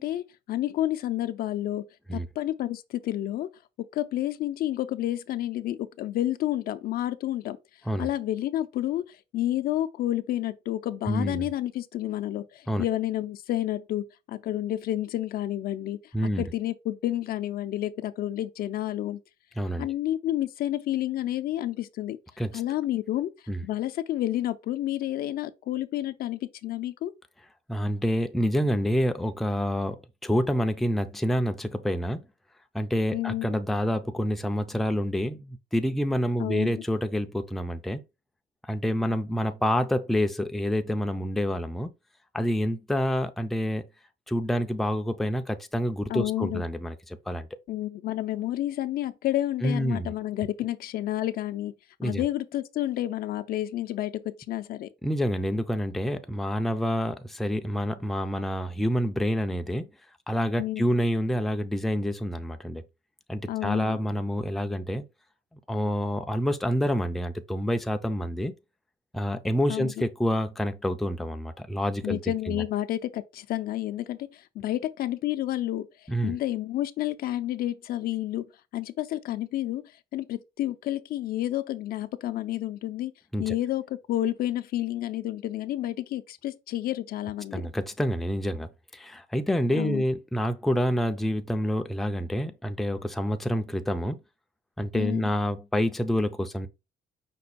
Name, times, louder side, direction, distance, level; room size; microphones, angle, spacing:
voice 1, 0.0-1.8 2.1-3.5 3.9-7.6 8.0-16.0 16.4-19.2 19.8-22.2 22.5-23.3 23.6-27.1 33.1-33.6 36.4-36.8 46.1-46.6 47.7-51.7 52.0-54.9 60.6-60.8 63.5-64.0 69.7-69.9 72.0-75.9 76.2-78.5 78.7-79.8 80.1-83.1 83.4-87.6 89.7-90.0 94.9-95.3, left 13 dB, 65° left, 0.5 m, -30 dB
voice 2, 11.1-11.5 12.7-12.8 16.1-16.4 19.6-19.9 22.4-22.6 23.5-23.6 27.7-32.2 32.7-38.0 38.7-41.9 42.3-43.8 44.3-47.5 49.6-50.1 52.0-52.3 55.0-59.9 60.3-62.8 63.3-65.0 65.5-68.5 69.1-72.2 72.5-72.7 76.1-76.3 83.3-83.6 87.5-94.2 94.8-96.7, equal, ahead, 0.4 m, -27 dB
5.3 x 2.2 x 4.1 m
cardioid pair, 110°, 17 cm